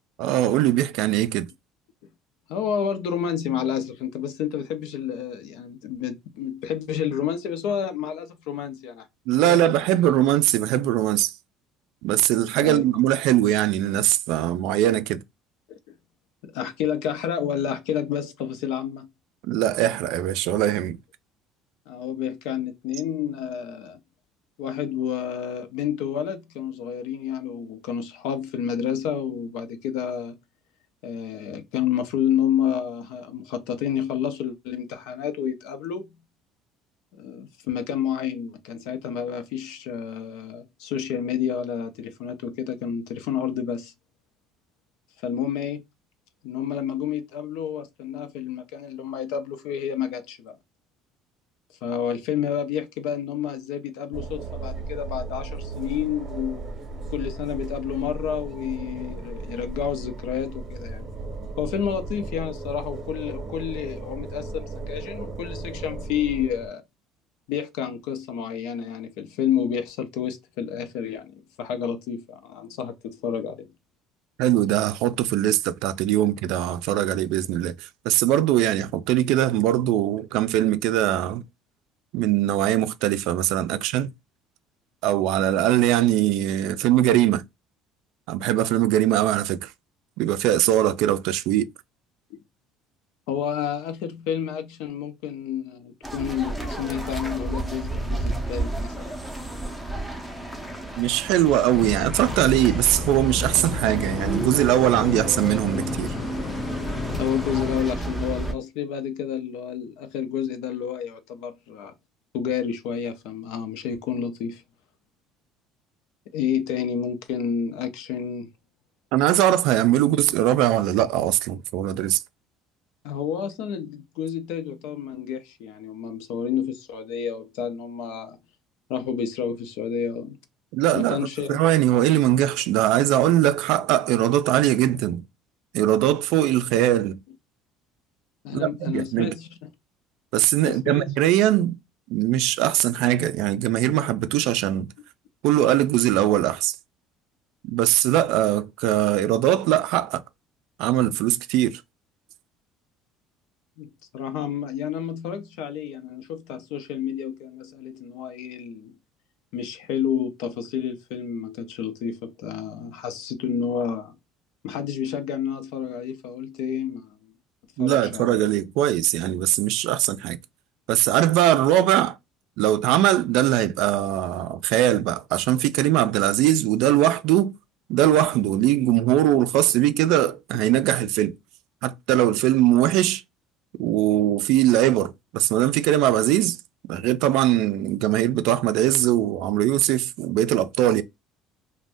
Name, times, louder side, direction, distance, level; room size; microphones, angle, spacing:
voice 1, 0.2-1.5 9.3-11.3 12.0-15.2 19.4-21.0 74.4-81.4 82.1-84.1 85.0-87.4 88.3-89.7 90.2-91.7 101.0-106.1 119.1-122.2 130.7-135.2 135.7-137.2 138.5-139.3 140.3-141.8 142.1-144.9 145.4-146.7 147.6-150.2 150.8-151.8 167.8-170.4 170.9-172.2 172.6-177.5 177.9-181.4 181.8-183.2 183.8-186.6 186.9-191.0, right 13 dB, 70° right, 0.3 m, -21 dB
voice 2, 2.5-9.1 9.4-9.6 12.6-12.8 15.7-16.0 16.4-19.1 21.9-24.0 24.6-30.4 31.0-36.1 37.2-43.9 45.2-45.8 46.4-50.6 51.8-56.6 57.1-61.1 61.6-66.8 67.5-73.7 83.7-83.8 92.3-92.4 93.3-99.2 104.1-104.2 107.2-111.9 112.3-114.6 116.3-118.5 123.0-128.4 128.9-130.4 130.9-131.6 138.4-139.7 140.6-141.1 153.8-158.9 159.5-164.1 164.6-167.2 167.8-168.3, left 8 dB, 85° left, 0.6 m, -29 dB
sound 1, 54.1-66.7, right 3 dB, 25° right, 0.8 m, -35 dB
sound 2, 96.0-108.5, right 1 dB, ahead, 0.5 m, -31 dB
sound 3, 101.7-107.8, left 5 dB, 35° left, 0.7 m, -34 dB
2.6 x 2.1 x 3.3 m
cardioid pair, 160°, 0 cm